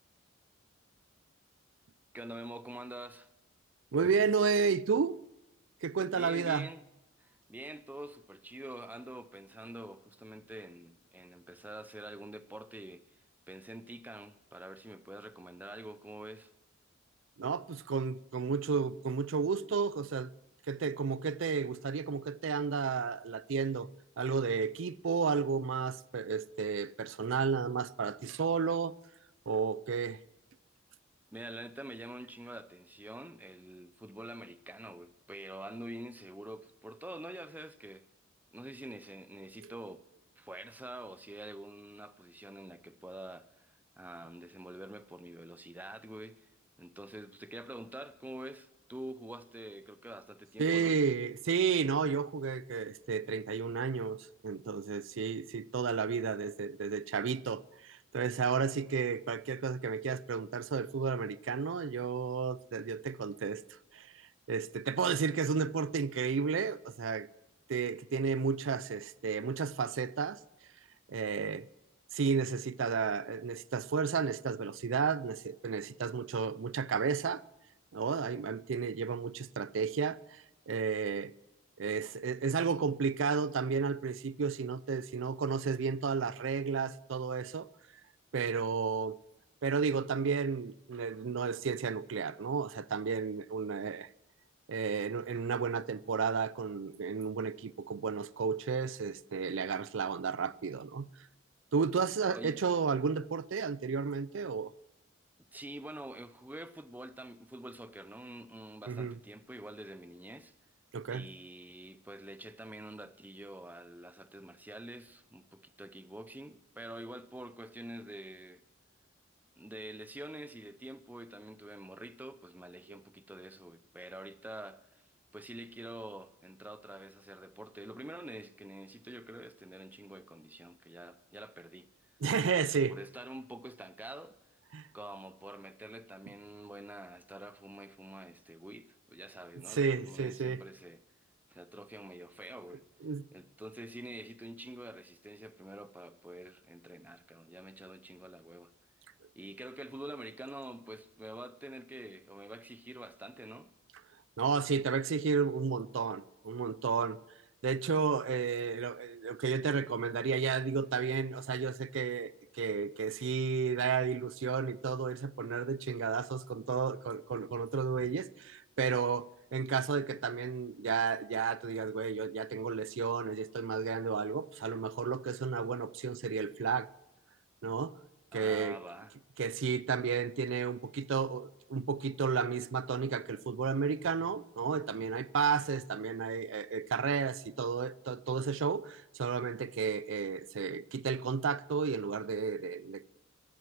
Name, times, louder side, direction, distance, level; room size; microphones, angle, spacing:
voice 1, 2.1-3.3 6.1-6.8 7.2-16.5 31.3-38.1 38.5-40.0 40.4-46.5 46.8-51.0 102.2-102.6 102.9-103.0 105.5-110.5 111.1-118.6 119.6-125.1 125.3-131.9 132.5-134.4 134.9-141.0 141.5-148.7 149.4-153.7 178.3-179.1, right 1 dB, 10° right, 0.5 m, -47 dB
voice 2, 3.9-5.2 5.8-6.7 17.4-20.3 20.7-23.9 24.2-29.0 29.5-30.2 50.6-63.6 63.9-64.1 64.5-67.3 67.7-70.4 71.1-71.7 72.1-77.4 77.9-81.3 81.8-87.7 88.3-89.2 89.6-94.1 94.7-101.1 101.7-104.7 108.9-109.2 110.9-111.3 122.9-123.0 132.2-132.9 134.7-134.9 139.7-140.6 143.0-143.3 154.4-157.2 157.6-176.9 177.6-177.9 178.3-178.8 179.4-193.0, right 5 dB, 70° right, 0.5 m, -32 dB
15.5 x 11.0 x 6.1 m
head